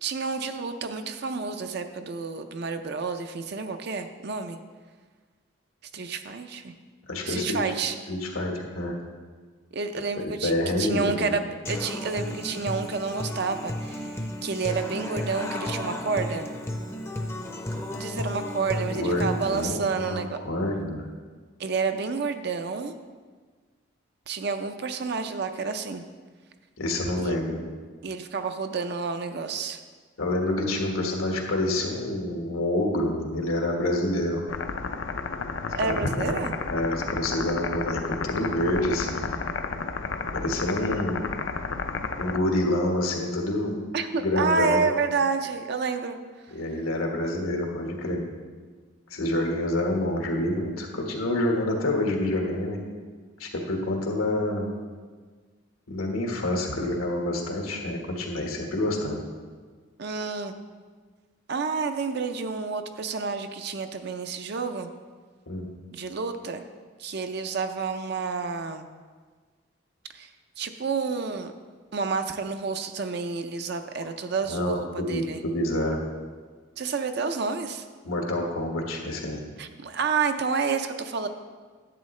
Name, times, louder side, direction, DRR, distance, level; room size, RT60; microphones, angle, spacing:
voice 1, 0.0-4.6 5.9-6.7 7.3-7.9 9.7-16.5 18.0-20.4 21.6-22.9 24.3-26.0 27.2-27.4 28.0-29.8 35.7-36.5 43.9-46.2 60.0-60.5 61.5-64.9 65.9-66.6 67.0-68.9 70.1-70.3 70.6-71.5 71.9-75.4 76.8-77.9 79.6-81.3, right 4 dB, 50° right, 7 dB, 0.5 m, -29 dB
voice 2, 7.1-7.6 8.1-8.9 10.2-11.4 18.8-19.8 20.0-20.2 20.4-21.1 26.8-27.6 30.2-34.4 35.8-39.2 40.3-41.2 42.2-43.8 44.2-44.9 46.5-48.2 49.1-52.8 53.4-54.7 55.9-59.2 65.5-65.7 74.5-76.0 78.0-79.4, left 1 dB, 85° left, 1 dB, 1.4 m, -27 dB
Human voice / Acoustic guitar, 11.6-19.6, left 1 dB, 15° left, 0.6 m, -33 dB
sound 1, 34.5-42.4, left 4 dB, 65° left, 0.5 m, -32 dB
11.0 x 8.2 x 3.2 m, 1.5 s
head